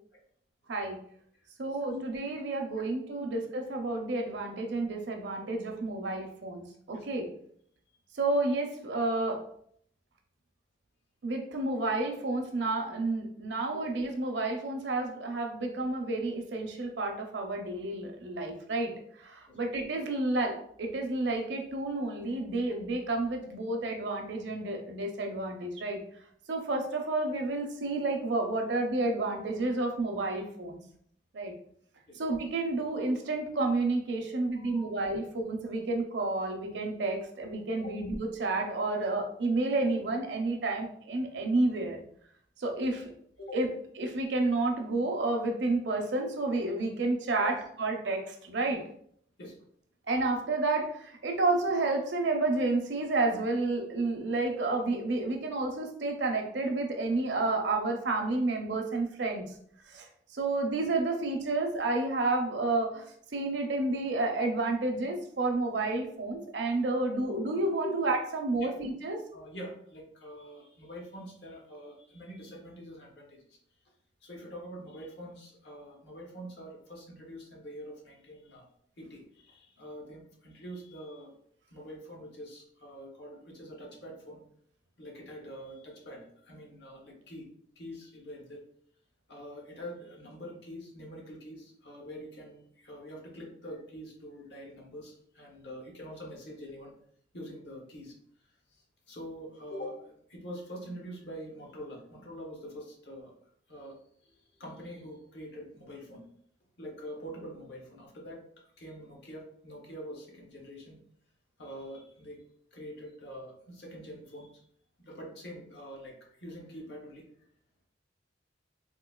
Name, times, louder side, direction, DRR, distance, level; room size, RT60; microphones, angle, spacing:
voice 1, 1.6-7.3 8.2-9.4 11.2-18.9 19.2-20.5 20.8-26.0 26.5-30.8 31.3-31.5 32.2-42.0 42.6-43.1 43.5-43.7 43.9-48.8 50.1-59.4 59.9-63.1 63.3-69.2, right 2 dB, 65° right, 3 dB, 0.6 m, -30 dB
voice 2, 34.2-34.9 37.8-37.9 43.4-43.6 47.4-47.5 49.4-49.5 67.8-67.9 68.6-68.7 69.3-73.6 74.2-78.7 79.0-81.3 81.7-84.4 85.0-87.5 87.8-88.6 89.3-96.9 97.3-98.1 99.1-103.3 103.7-104.0 104.2-106.2 106.8-108.4 108.8-111.0 111.6-112.4 112.7-114.5 115.0-117.2, equal, 65° left, 0 dB, 0.9 m, -45 dB
3.7 x 2.7 x 2.2 m, 0.65 s
head